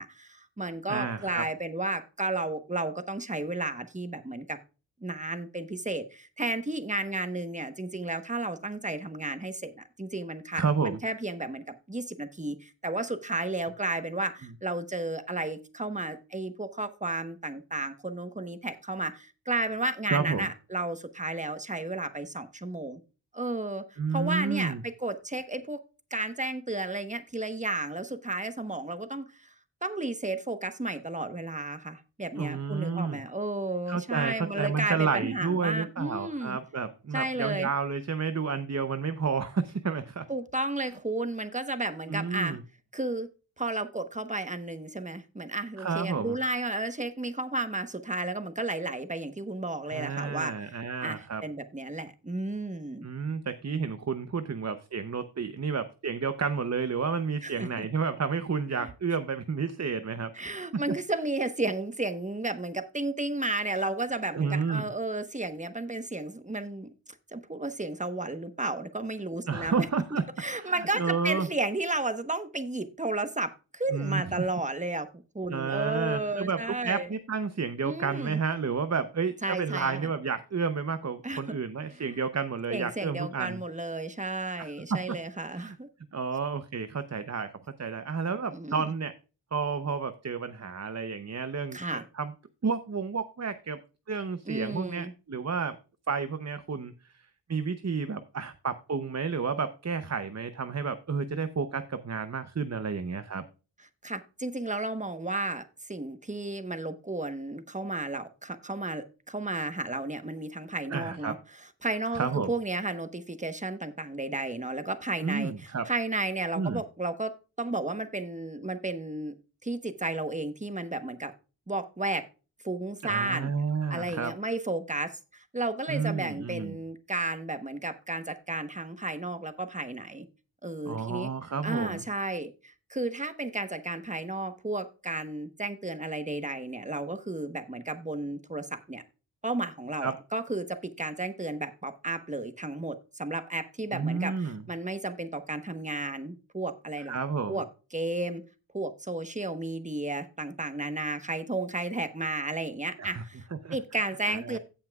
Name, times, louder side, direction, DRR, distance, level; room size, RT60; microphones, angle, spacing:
voice 1, 0.0-4.6 5.0-23.0 23.3-25.8 26.1-29.5 29.8-36.6 37.1-37.7 40.3-42.6 42.9-43.3 43.6-50.5 51.0-53.1 57.4-57.9 58.8-58.9 60.3-66.9 67.3-69.9 70.4-75.1 75.3-77.1 77.8-78.4 79.4-80.1 81.2-81.6 81.9-82.2 82.7-85.9 88.5-88.8 91.7-92.0 94.5-95.1 104.0-105.6 105.9-117.3 117.6-119.4 119.6-121.3 121.7-122.2 122.6-123.5 123.9-130.2 130.6-131.3 131.6-139.0 139.4-147.2 147.5-147.7 147.9-148.4 148.7-154.6, right 2 dB, 15° right, 10 dB, 1.0 m, -33 dB
voice 2, 0.9-1.4 10.5-11.0 20.1-20.5 24.0-24.8 32.4-33.2 33.9-40.3 42.1-42.6 45.8-46.3 49.9-51.4 53.0-60.3 60.7-60.8 64.3-64.9 69.5-70.2 70.5-71.5 73.9-74.2 75.5-83.6 84.6-85.2 85.5-85.7 86.1-87.5 87.8-89.1 89.5-92.3 92.6-93.8 94.1-95.8 96.1-96.9 97.5-103.4 110.9-111.3 112.1-112.5 115.2-115.8 116.5-116.8 123.0-124.3 125.9-126.8 130.9-132.0 140.0-140.1 143.9-144.6 147.1-147.6 153.0-153.2 153.6-153.8 154.3-154.6, right 5 dB, 35° right, 10 dB, 0.7 m, -31 dB
17.0 x 5.7 x 2.3 m, 0.32 s
wide cardioid pair, 65°, 45 cm